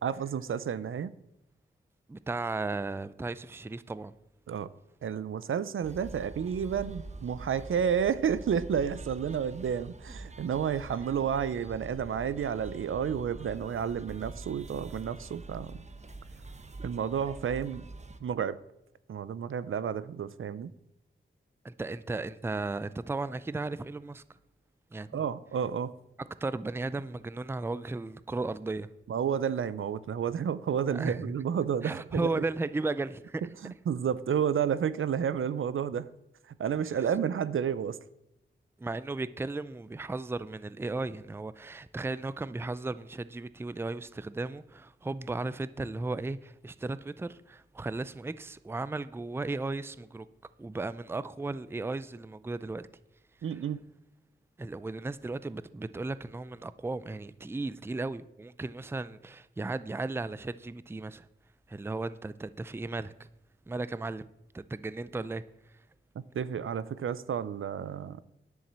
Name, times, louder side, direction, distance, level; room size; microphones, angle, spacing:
voice 1, 0.0-1.1 4.5-4.7 5.0-15.8 16.8-17.9 18.2-18.6 19.1-20.7 25.1-25.9 29.1-32.4 33.6-36.1 36.4-38.0 53.4-53.8 66.3-68.2, right 8 dB, 75° right, 0.5 m, -31 dB
voice 2, 2.1-4.1 21.6-24.2 24.9-25.2 26.4-28.9 30.9-31.3 31.8-33.4 38.8-50.3 50.6-52.9 54.6-61.3 61.7-63.3 63.7-64.3 64.5-65.4, right 3 dB, 10° right, 0.4 m, -35 dB
sound 1, 5.8-18.2, right 2 dB, 35° right, 0.9 m, -45 dB
10.5 x 7.2 x 7.3 m
wide cardioid pair, 95°, 21 cm